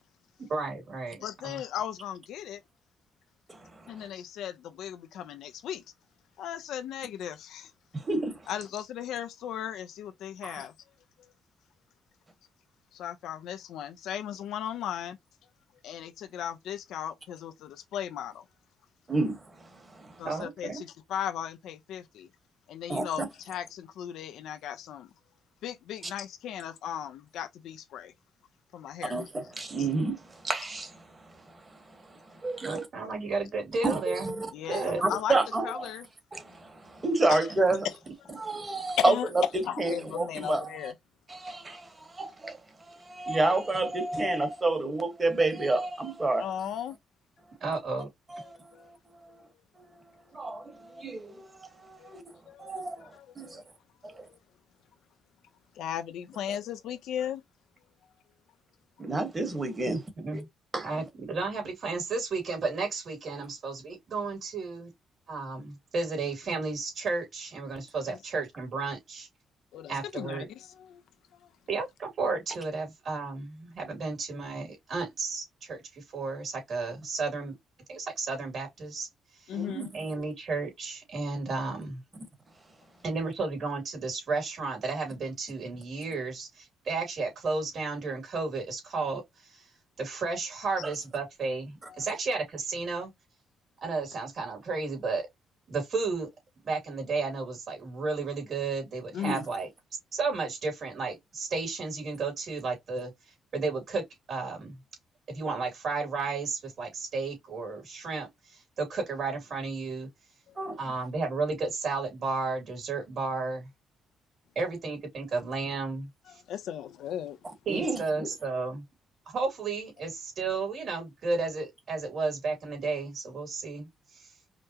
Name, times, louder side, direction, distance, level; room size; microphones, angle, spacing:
voice 1, 0.5-1.6 20.2-20.8 32.6-34.3 34.7-35.0 47.6-48.1 59.9-60.5 60.8-64.9 65.3-69.3 69.9-70.5 71.7-77.5 77.9-79.1 79.9-82.0 83.0-89.6 90.0-93.1 93.8-95.3 95.7-96.3 96.6-99.7 100.1-103.1 103.5-104.8 105.3-110.1 110.8-113.7 114.5-116.1 117.7-118.8 119.3-123.9 124.1-124.3, right 3 dB, 55° right, 2.9 m, -33 dB
voice 2, 1.2-2.6 3.9-5.8 6.4-7.7 8.5-10.7 11.2-11.3 12.9-15.2 15.8-18.4 20.2-22.3 22.7-25.1 25.6-28.1 28.7-29.2 29.8-29.9 34.5-35.4 35.6-36.1 37.3-37.5 37.8-37.9 39.0-39.3 39.7-40.9 46.4-47.0 48.4-48.9 49.3-49.4 52.0-52.1 52.5-53.6 54.0-54.4 55.7-57.4 68.1-68.2 69.7-71.0 71.3-71.5 79.5-79.9 91.9-92.0 99.1-99.5 110.5-111.0 116.5-117.5, left 10 dB, 80° left, 0.6 m, -37 dB
voice 3, 3.5-3.9 7.9-8.4 10.4-10.6 19.1-20.2 22.9-23.0 29.1-30.9 31.7-32.8 33.8-35.9 36.3-37.9 38.4-39.1 39.8-40.7 41.3-42.6 42.9-46.4 48.3-48.6 48.9-49.0 49.2-49.3 50.3-52.2 52.6-53.6 54.0-54.3 59.0-60.0 60.3-60.4 60.7-60.9 79.5-79.9 90.8-90.9 99.2-99.4 110.6-110.8 117.7-118.3, right 2 dB, 25° right, 1.5 m, -30 dB
5.1 x 2.1 x 2.9 m
cardioid pair, 90°, 0 cm